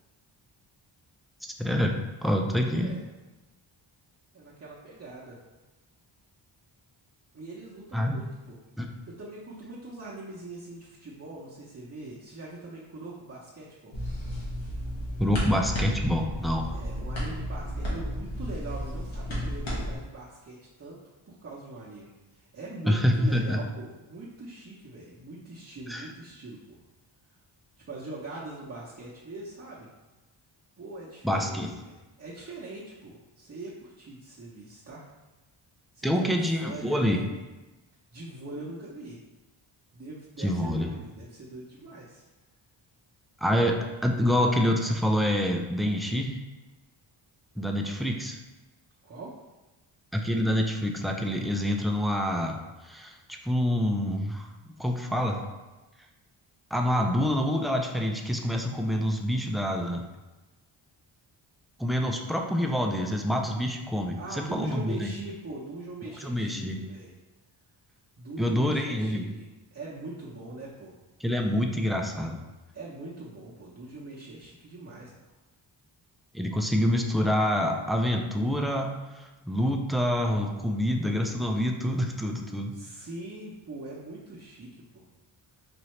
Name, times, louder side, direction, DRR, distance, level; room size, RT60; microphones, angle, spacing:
voice 1, 1.6-2.0 2.2-2.9 7.9-8.2 8.8-8.9 15.2-16.7 22.9-23.6 25.9-26.1 31.2-31.7 36.0-37.2 40.4-40.9 43.4-46.4 47.6-48.4 50.1-52.6 52.8-55.4 56.7-60.0 61.8-64.2 64.5-65.1 66.2-66.8 68.4-69.3 71.2-72.4 76.3-82.7, equal, ahead, 2 dB, 0.3 m, -27 dB
voice 2, 2.7-3.1 4.3-5.4 7.3-8.6 9.1-14.0 16.7-21.0 21.3-26.8 27.9-29.9 30.8-35.0 35.9-37.4 38.1-39.2 39.9-42.2 49.0-49.4 64.2-67.1 68.2-70.9 72.7-75.1 82.7-85.0, right 2 dB, 30° right, -6 dB, 0.8 m, -42 dB
sound 1, 13.9-20.0, equal, 70° left, 1.4 m, -33 dB
4.2 x 2.6 x 3.1 m, 1.1 s
cardioid pair, 65°, 48 cm